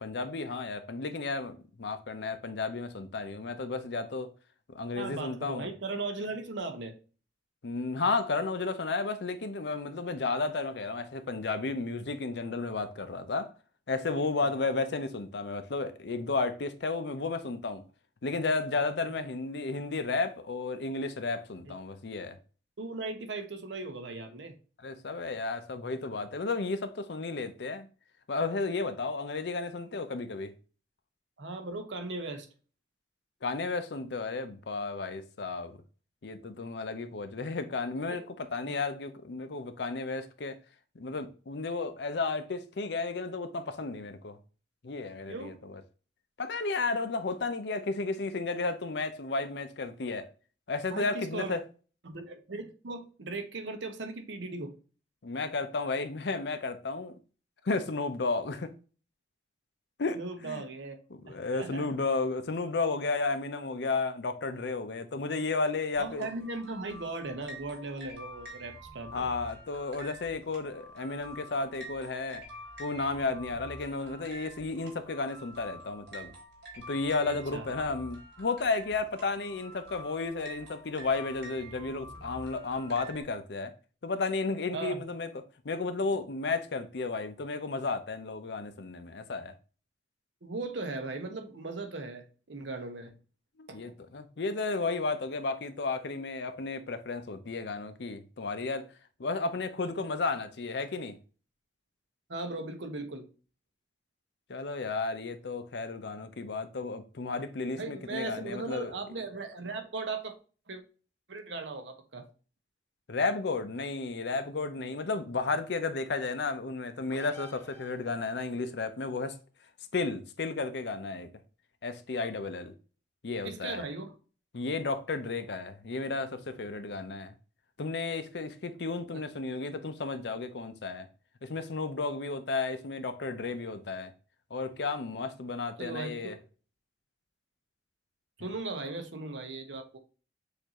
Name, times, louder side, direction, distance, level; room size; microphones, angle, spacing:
voice 1, 0.0-4.3 4.7-5.7 7.6-13.5 13.9-17.8 18.2-22.4 24.8-27.9 28.3-30.5 33.4-35.8 36.2-40.6 41.0-44.4 44.8-45.7 46.4-50.3 50.7-51.6 55.2-57.2 57.6-58.7 60.0-60.6 61.2-66.3 69.1-72.4 72.8-76.3 76.9-83.7 84.0-85.3 85.6-89.5 93.6-98.9 99.2-101.2 104.5-108.9 113.1-119.4 119.9-121.3 121.8-122.7 123.2-123.8 124.5-127.3 127.8-131.1 131.4-134.1 134.5-136.4, left 3 dB, 70° left, 0.6 m, -33 dB
voice 2, 4.9-6.9 14.1-14.6 21.6-21.7 22.8-24.5 31.4-32.5 38.1-38.2 38.7-38.8 45.3-45.5 50.9-51.5 52.0-54.7 60.1-61.0 61.3-61.9 66.0-69.3 77.3-77.7 84.7-85.0 90.4-93.1 93.7-93.9 102.3-103.2 107.7-110.4 110.7-110.8 111.3-112.3 123.4-124.1 129.1-129.2 135.8-136.3 138.4-140.0, right 3 dB, 80° right, 0.9 m, -38 dB
sound 1, 65.9-83.2, right 1 dB, 65° right, 1.8 m, -48 dB
sound 2, 117.1-118.5, left 3 dB, 15° left, 0.5 m, -51 dB
6.6 x 2.6 x 2.9 m
head